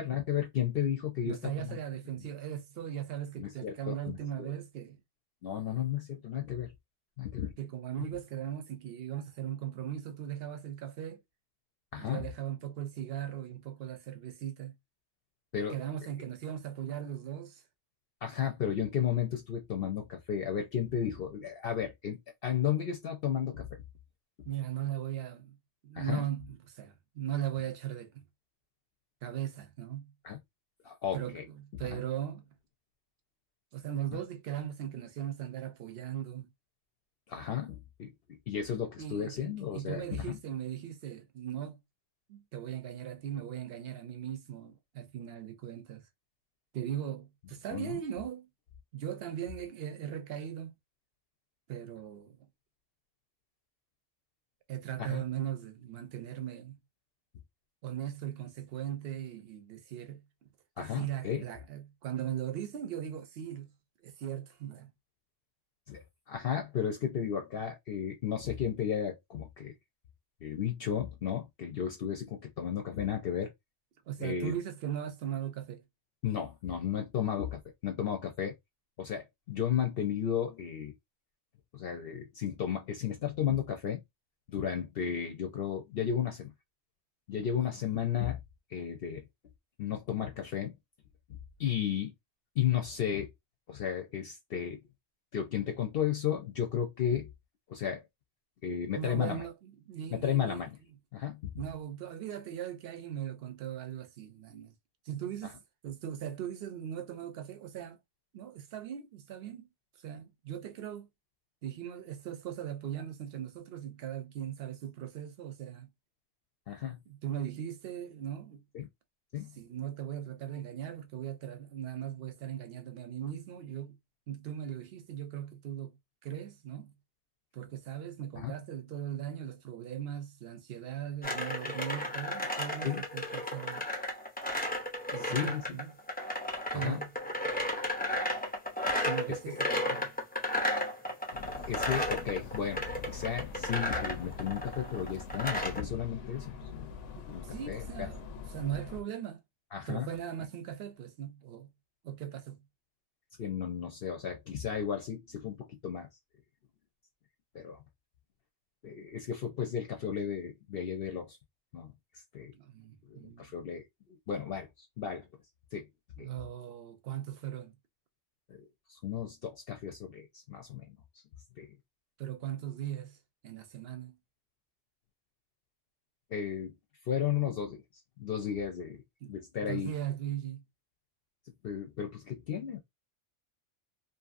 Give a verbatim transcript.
nada que ver quién te dijo que yo estaba. Ya sería defensiva. Eso ya sabes que no te platicaba la última no vez que. No, no, no, no es cierto, nada que ver. Nada que ver. Que como amigos quedamos en que íbamos a hacer un compromiso, tú dejabas el café, Ajá. yo dejaba un poco el cigarro y un poco la cervecita. Pero. Quedamos en que nos íbamos a apoyar los dos. Ajá, pero yo en qué momento estuve tomando café. A ver, ¿quién te dijo? A ver, ¿en, ¿en dónde yo estaba tomando café? Mira, no le voy a. Ajá. No, o sea, no le voy a echar de cabeza, ¿no? Ajá. Okay. Pero, pero, o sea, los dos quedamos en que nos íbamos a andar apoyando. Ajá. Y, y eso es lo que estuve y, haciendo. Y, o y sea, tú me dijiste, ajá. me dijiste, no te voy a engañar a ti, me voy a engañar a mí mismo al final de cuentas. Te digo, pues está bien, ¿no? Yo también he, he, he recaído, pero he tratado Ajá. al menos de mantenerme honesto y consecuente y decir, Ajá, sí, la, ¿eh? la, cuando me lo dicen, yo digo, sí, es cierto. Ajá, pero es que te digo acá, eh, no sé quién te haya como que eh, dicho, ¿no? Que yo estuve así como que tomando café, nada que ver. O sea, eh, tú dices que no has tomado café. No, no, no he tomado café, no he tomado café. O sea, yo he mantenido, eh, o sea, eh, sin, toma, eh, sin estar tomando café durante, yo creo, ya llevo una semana. Ya llevo una semana eh, de no tomar café y, y no sé, o sea, este, tío, quien te contó eso, yo creo que, o sea, eh, me trae no, mala maña. No, me trae mala maña. Ajá. No, olvídate ya de que alguien me lo contó algo así. No. Si tú dices, pues tú, o sea, tú dices, no he tomado café, o sea, no, está bien, está bien. O sea, yo te creo. Dijimos, esto es cosa de apoyarnos entre nosotros y cada quien sabe su proceso, o sea, Ajá. tú me dijiste, ¿no? Sí, sí. Sí, no te voy a tratar de engañar porque voy a nada más voy a estar engañándome a mí mismo. Yo, tú me lo dijiste, yo creo que tú lo crees, ¿no? Porque, ¿sabes? Me contaste Ajá. de todo el daño, los problemas, la ansiedad, el miedo, todo, todo, todo, todo, todo. Sí, sí. Ajá. Es que, es que, ok, bueno, o sea, sí, me tomé un café, pero ya está, no solamente eso. Pues, sí, café, o, sea, o sea, no hay problema. Ajá. Pero fue nada más un café, pues, ¿no? ¿O, o qué pasó? Sí, no, no sé, o sea, quizá igual sí, sí fue un poquito más, eh, pero eh, es que fue pues del café olé de, de ayer del Oxxo, ¿no? Este, un café olé, bueno, varios, varios, pues, sí. sí. Oh, ¿cuántos fueron? Eh, pues unos dos cafés olés, más o menos, este. ¿Pero cuántos días en la semana? Eh, fueron unos dos días, dos días de, de estar dos ahí. Dos días, Luigi. Pero, pero pues, ¿qué tiene?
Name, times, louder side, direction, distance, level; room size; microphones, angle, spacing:
voice 1, 0.0-1.8 3.4-4.5 5.4-6.7 7.2-7.5 11.9-12.3 15.5-15.8 18.2-23.8 25.9-26.3 30.2-30.4 30.8-31.4 31.9-32.0 34.1-34.2 37.3-38.1 38.5-40.4 47.7-47.9 55.0-55.2 60.8-61.4 65.9-69.7 70.4-73.5 74.2-74.5 76.2-78.5 79.0-80.9 81.7-84.0 84.5-86.5 87.3-88.4 88.7-89.3 89.8-90.7 91.6-92.1 92.6-93.3 93.7-94.8 95.3-97.3 97.7-98.0 98.6-99.4 100.1-100.7 101.1-101.5 116.7-117.0 118.7-118.8 119.3-119.5 128.4-128.5 132.8-133.0 135.2-135.6 136.7-137.0 139.5-139.6 141.5-146.9 147.3-148.1 149.7-150.1 153.4-156.1 157.5-157.8 158.8-161.4 161.7-161.9 162.3-162.5 163.1-163.8 164.3-165.3 165.7-165.9 166.2-166.3 168.9-170.9 171.6-171.7 176.3-176.7 177.1-177.8 178.2-179.0 179.3-179.9 181.6-182.8, left 9 dB, 60° left, 0.8 m, -34 dB
voice 2, 1.2-5.0 7.6-11.2 12.0-14.7 15.7-17.6 24.4-25.6 25.8-28.2 29.2-30.1 31.1-32.4 33.7-36.5 39.0-41.8 42.3-46.1 46.7-48.5 48.9-50.7 51.7-52.4 54.7-56.8 57.8-60.2 60.8-63.7 64.0-64.9 74.1-75.8 98.9-100.7 101.6-104.7 105.0-105.5 105.8-108.0 108.3-109.7 110.0-111.1 111.6-115.9 116.8-118.6 119.5-124.0 124.3-126.0 126.2-126.9 127.5-133.9 135.1-135.9 136.7-137.1 139.0-140.1 147.2-149.4 149.9-151.7 152.0-152.6 162.5-163.5 166.2-167.7 172.2-173.2 173.4-174.2 179.2-180.6, right 10 dB, 60° right, 0.8 m, -39 dB
sound 1, 131.2-145.8, left 1 dB, 10° left, 0.5 m, -34 dB
Riding the light rail train St Louis MO, 141.3-149.0, left 6 dB, 85° left, 0.9 m, -44 dB
2.7 x 2.6 x 2.4 m
omnidirectional pair, 1.2 m